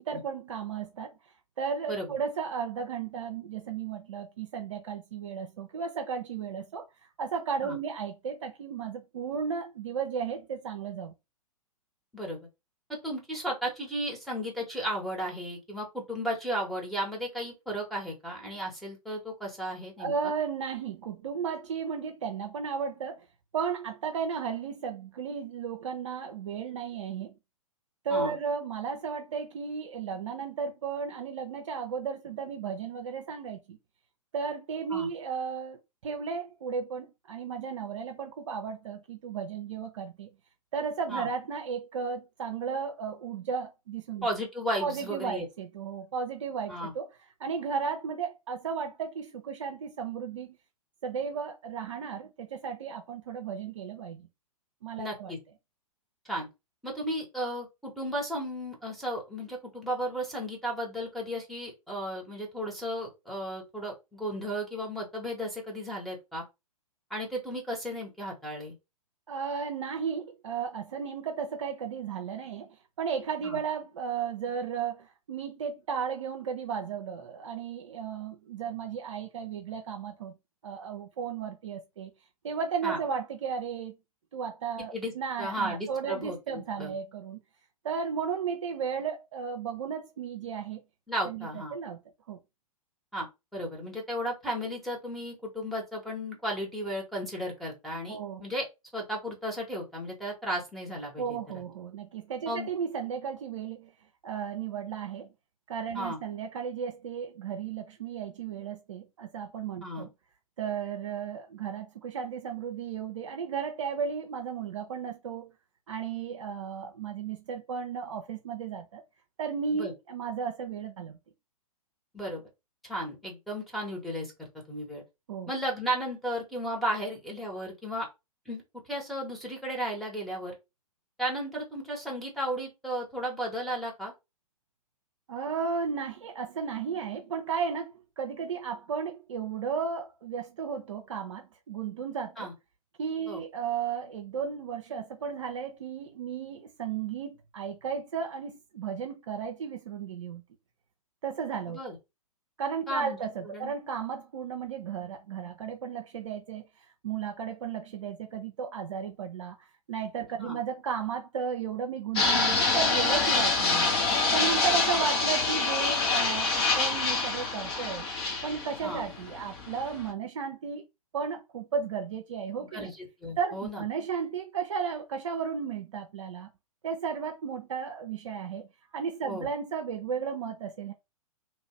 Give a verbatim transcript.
इतर हं. पण कामं असतात. तर बरोबर. थोडंसं अर्धा घंटा जसं मी म्हटलं, की संध्याकाळची वेळ असो किंवा सकाळची वेळ असो, असं काढून हां. मी ऐकते, ताकी माझं पूर्ण दिवस जे आहे ते चांगलं जावं. बरोबर. मग तुमची स्वतःची जी संगीताची आवड आहे किंवा कुटुंबाची आवड यामध्ये काही फरक आहे का? आणि असेल तर तो कसा आहे नेमका? अ, नाही. कुटुंबाची म्हणजे त्यांना पण आवडतं. पण आता काय ना हल्ली सगळी लोकांना वेळ नाही आहे. हां. तर अ, मला असं वाटतंय की लग्नानंतर पण आणि लग्नाच्या अगोदर सुद्धा मी भजन वगैरे सांगायची. तर ते हां. मी अ, ठेवलंय पुढे पण आणि माझ्या नवऱ्याला पण खूप आवडतं की तू भजन जेव्हा करते, तर असं हां. घरात ना एक अ, चांगलं अ, ऊर्जा दिसून येते. पॉझिटिव्ह वाइब्स पॉझिटिव्ह वगैरे वाइब्स येतात. येतो. हो, पॉझिटिव्ह वाइब्स हां. येतो आणि घरामध्ये असं वाटतं की सुख-शांती, समृद्धी सदैव राहणार, त्याच्यासाठी आपण थोडं भजन केलं पाहिजे. मला असं नक्कीच. वाटतंय. छान. मग तुम्ही अ, कुटुंबासं असं म्हणजे कुटुंबाबरोबर संगीताबद्दल कधी अशी अ, म्हणजे थोडंसं अ, थोडं गोंधळ किंवा मतभेद असे कधी झालेत का? आणि ते तुम्ही कसे नेमके हाताळले? अ, नाही. अ, असं नेमकं तसं काही कधी झालं नाहीये. पण एखादी हां. वेळा अ, जर अ, मी ते टाळ घेऊन कधी वाजवलं आणि अ, जर माझी आई काही वेगळ्या कामात होत अ, अ, फोनवरती असते, तेव्हा त्यांना हां. असं वाटतं, की "अरे, तू आता किती डिस ना हां, हां, थोडं डिस्टर्ब होतं डिस्टर्ब थोडं. झालंय करून." तर म्हणून मी ते वेळ अ, बघूनच मी जे आहे लावता. हां. संगीताचं लावते. हो. हां, बरोबर. म्हणजे तेवढा फॅमिलीचा तुम्ही कुटुंबाचा पण क्वालिटी वेळ कन्सिडर करता आणि हो. म्हणजे स्वतःपुरतं असं ठेवता, म्हणजे त्याला त्रास नाही झाला हो, पाहिजे हो, त्याला. हो. नक्कीच. मग त्याच्यासाठी मी संध्याकाळची वेळ अ, निवडला आहे. कारण हां, संध्याकाळी जी असते, घरी लक्ष्मी यायची वेळ असते, असं आपण म्हणतो. हां. तर अ, घरात सुखशांती, समृद्धी येऊ दे आणि घरात त्यावेळी माझा मुलगा पण नसतो आणि अ, माझे मिस्टर पण ऑफिसमध्ये जातात. तर मी बरं. माझं असं वेळ घालवते. बरोबर. छान. एकदम छान युटिलाइज करता तुम्ही वेळ. हो. मग लग्नानंतर किंवा बाहेर गेल्यावर किंवा कुठे असं दुसरीकडे राहायला गेल्यावर, त्यानंतर तुमच्या संगीत आवडीत अ, थोडा बदल आला का? अ, नाही, असं नाही आहे. पण काय आहे ना, कधी-कधी आपण एवढं व्यस्त होतो कामात, गुंतून जातो, हां. हो. की अ, एक दोन वर्ष असं पण झालंय, की मी संगीत ऐकायचं आणि स भजन करायची विसरून गेली होती. तसं झालं होतं. बरं. कारण का काळ म्हणजे तसंच. कारण? कारण कामच पूर्ण म्हणजे घरा घराकडे पण लक्ष द्यायचंय, मुलाकडे पण लक्ष द्यायचंय. कधी तो आजारी पडला, नाहीतर कधी हां. माझं कामात अ, एवढं मी गुंतून गेले, की काही वेळच मिळायचा नाही. पण नंतर असं वाटलं, की हे अ, आपण हे सगळं करतोय, पण हां. कशासाठी? आपलं मनःशांती पण खूपच गरजेची आहे, हो की नाही? गरजेचं आहे. तर हो ना. मनःशांती कशाला कशावरून मिळतं आपल्याला? ते सर्वात मोठा विषय आहे आणि हो. सगळ्यांचं वेगवेगळं मत असेल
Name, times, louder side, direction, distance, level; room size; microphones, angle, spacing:
voice 1, 0.0-6.8 7.2-11.1 20.0-23.2 23.5-27.3 28.0-33.8 34.3-40.3 40.7-44.3 44.8-50.6 51.0-54.3 54.8-55.3 69.3-80.3 80.6-82.1 82.4-84.0 84.3-87.4 87.8-90.8 91.2-92.0 92.3-92.4 98.1-98.4 101.2-103.9 104.2-105.3 105.7-110.1 110.6-115.5 115.9-119.0 119.4-121.2 125.3-125.5 135.3-142.5 143.0-150.4 151.2-151.8 152.6-163.9 164.3-168.1 168.4-170.9 171.1-172.9 173.4-176.5 176.8-180.9, right 6 dB, 55° right, 0.5 m, -34 dB
voice 2, 12.9-20.3 28.1-28.3 34.9-35.1 41.1-41.3 44.2-45.5 46.7-46.9 55.0-55.4 56.3-56.5 56.8-66.4 67.1-68.7 73.4-73.6 82.8-83.0 84.9-85.1 85.4-86.9 91.1-91.7 93.1-98.6 98.9-101.6 102.5-102.7 105.9-106.2 109.8-110.1 119.7-119.9 122.1-122.4 122.8-125.0 125.5-128.1 128.5-130.6 131.2-134.1 142.4-142.5 143.3-143.4 151.7-152.0 152.9-153.2 153.4-153.7 160.4-160.6 168.8-169.0 172.7-173.8 179.3-179.5, equal, ahead, 1.0 m, -34 dB
Fixed-wing aircraft airplane, 162.2-170.1, left 3 dB, 45° left, 1.0 m, -26 dB
2.8 x 2.4 x 3.1 m
figure-of-eight pair, 115°, 19 cm